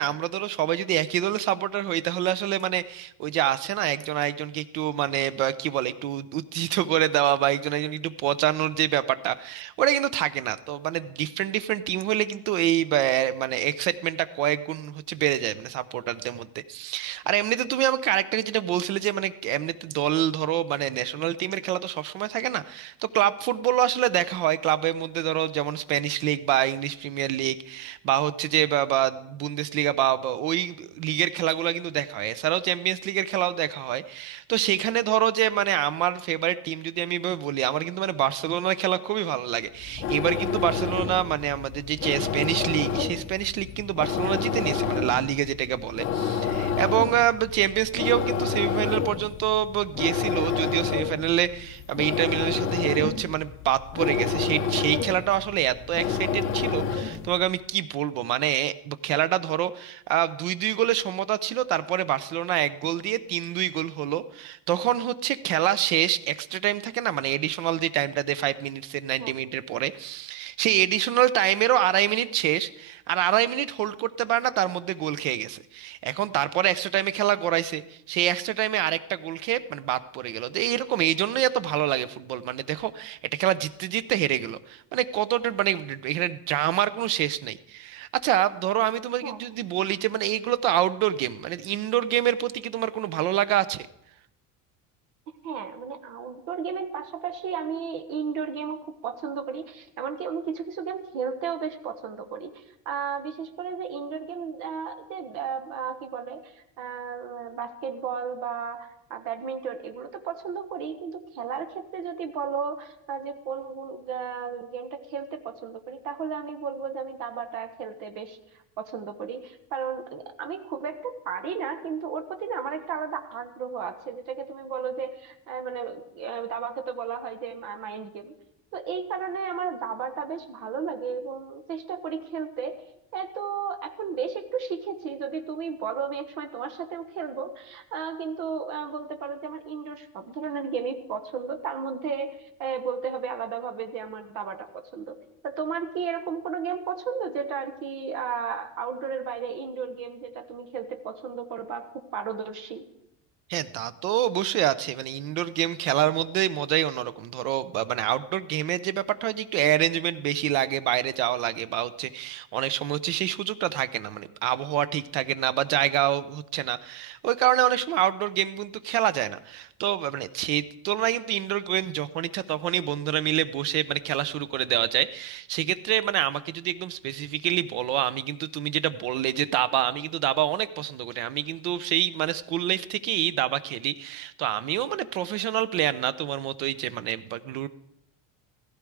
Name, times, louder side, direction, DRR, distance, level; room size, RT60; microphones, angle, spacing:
voice 1, 0.0-93.9 153.5-187.7, right 13 dB, 90° right, 15 dB, 0.9 m, -26 dB
sound 1, 39.8-57.3, left 7 dB, 35° left, 1.0 m, -29 dB
voice 2, 95.4-118.4 118.8-128.3 128.7-132.8 133.1-145.2 145.4-152.8, right 6 dB, 60° right, 9 dB, 1.4 m, -33 dB
16.0 x 15.0 x 4.8 m, 0.81 s
cardioid pair, 175°, 34 cm